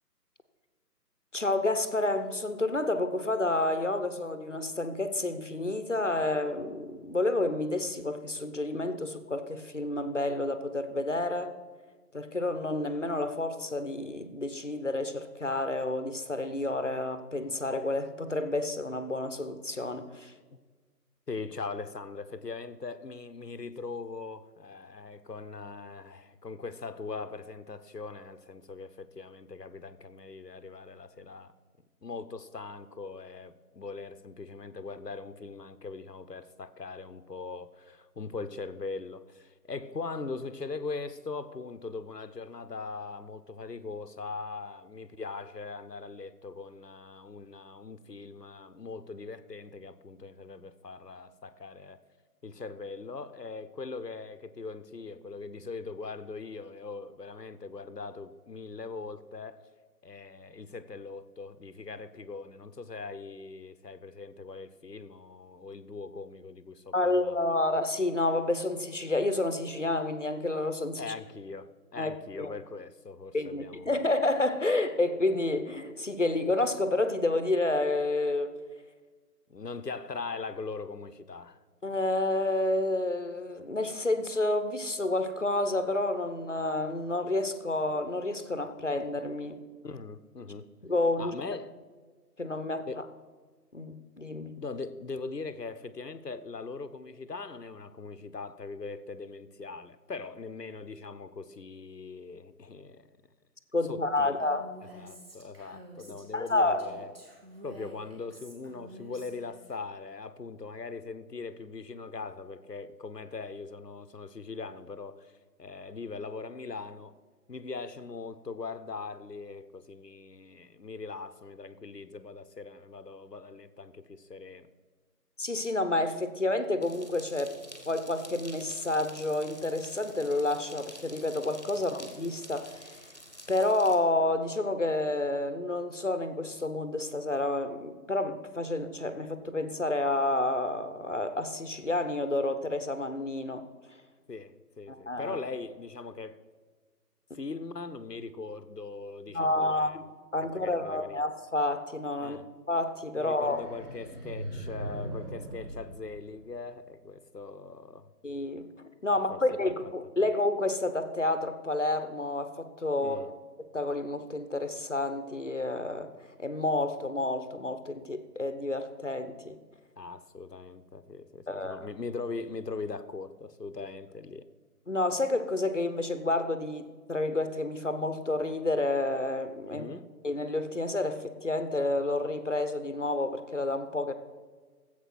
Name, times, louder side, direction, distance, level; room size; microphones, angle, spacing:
voice 1, 1.3-11.5 12.1-20.3 66.9-71.1 72.0-72.1 72.4-72.5 73.3-78.6 81.8-89.6 90.8-91.4 92.4-92.9 93.7-94.6 103.7-104.6 106.3-106.9 125.4-127.5 127.8-133.1 133.5-143.6 144.9-145.4 147.3-147.4 149.3-152.4 152.7-153.6 158.2-158.7 159.0-163.3 163.7-166.1 166.4-169.6 171.5-171.8 174.9-179.9 180.2-184.1, left 2 dB, 50° left, 1.0 m, -29 dB
voice 2, 21.3-31.5 32.0-52.0 52.4-59.6 60.0-67.5 71.0-74.0 79.5-81.6 89.8-90.7 91.2-91.8 92.6-93.0 94.6-103.2 103.9-104.5 104.9-107.1 107.6-115.3 115.6-117.2 117.5-124.7 131.7-131.9 144.3-146.4 147.3-150.0 150.4-151.2 152.2-152.5 153.1-158.1 159.3-159.9 163.0-163.3 170.0-174.5 179.7-180.1, left 4 dB, 80° left, 1.0 m, -41 dB
Female speech woman speaking, 104.4-109.8, right 1 dB, 35° right, 2.4 m, -49 dB
sound 1, 126.8-134.0, equal, 25° left, 1.2 m, -49 dB
sound 2, 153.3-156.8, equal, 15° right, 3.0 m, -39 dB
15.0 x 8.0 x 6.1 m
figure-of-eight pair, 170°, 48 cm